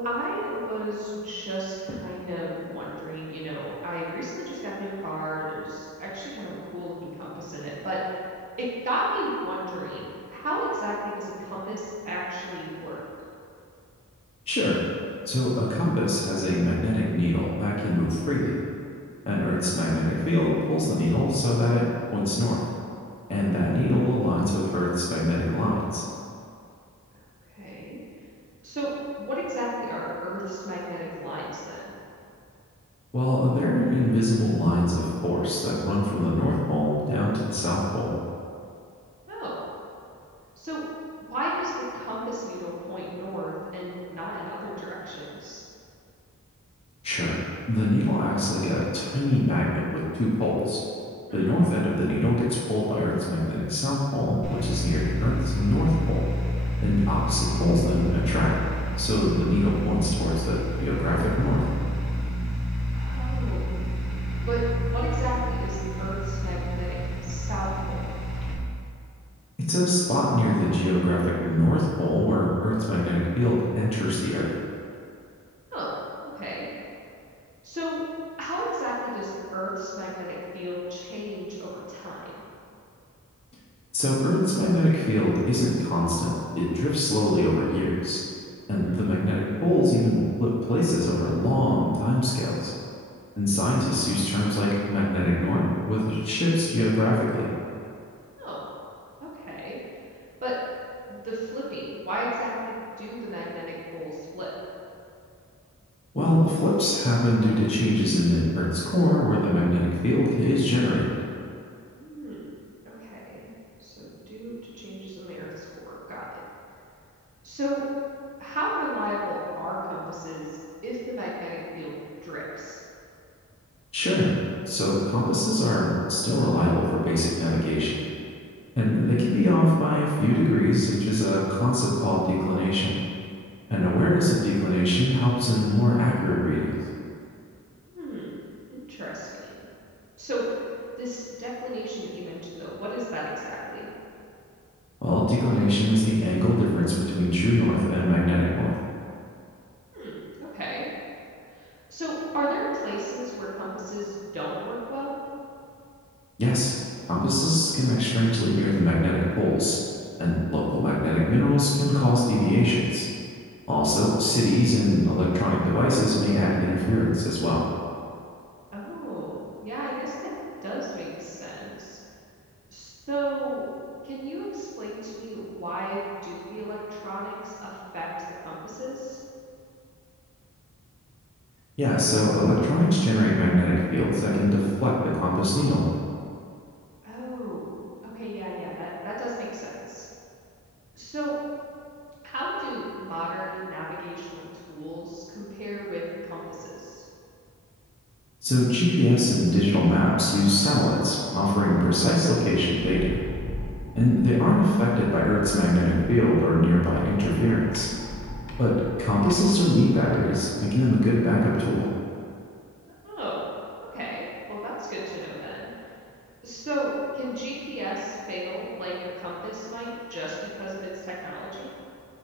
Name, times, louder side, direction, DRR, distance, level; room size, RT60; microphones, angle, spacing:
voice 1, 0.0-8.2 8.6-13.0 23.8-24.1 27.1-28.0 28.6-28.9 29.2-31.8 39.3-39.6 40.6-40.8 41.2-45.6 51.3-51.5 62.9-63.7 64.4-67.0 67.2-68.0 75.7-75.9 76.3-76.7 77.6-78.0 78.4-82.4 88.8-89.1 94.1-94.2 98.4-98.7 99.2-99.8 100.4-100.6 101.1-104.5 111.9-112.5 112.8-113.5 113.8-116.4 117.4-117.8 118.4-120.5 120.8-122.8 129.0-129.2 133.9-134.1 137.9-139.3 140.2-143.9 149.9-150.8 151.5-155.1 168.7-170.3 170.6-172.0 172.7-173.7 174.0-178.1 178.4-179.2 187.0-187.7 188.0-190.1 190.9-191.3 192.2-197.0 204.2-204.7 209.2-209.6 213.0-213.5 213.9-215.7 216.4-221.7, right 1 dB, 35° right, -6 dB, 1.2 m, -33 dB
voice 2, 14.5-14.8 15.3-18.5 19.3-21.8 22.1-22.6 23.3-26.0 33.1-38.2 47.0-47.4 47.7-50.8 51.3-56.2 56.8-58.6 59.0-61.6 69.7-74.5 83.9-88.2 88.7-92.7 93.4-97.5 106.1-111.1 123.9-124.4 124.7-128.0 128.8-133.0 133.7-136.7 145.0-148.7 156.4-156.7 157.1-159.8 160.2-163.0 163.7-167.6 181.8-184.9 185.2-185.8 198.4-203.2 204.0-207.9 208.6-208.7 209.0-211.9, left 1 dB, 25° left, -6 dB, 0.9 m, -23 dB
sound 1, 54.4-68.5, equal, ahead, 0.9 m, -29 dB
sound 2, 199.5-210.7, left 1 dB, 60° left, 0.8 m, -38 dB
7.5 x 4.2 x 3.2 m, 2.5 s
head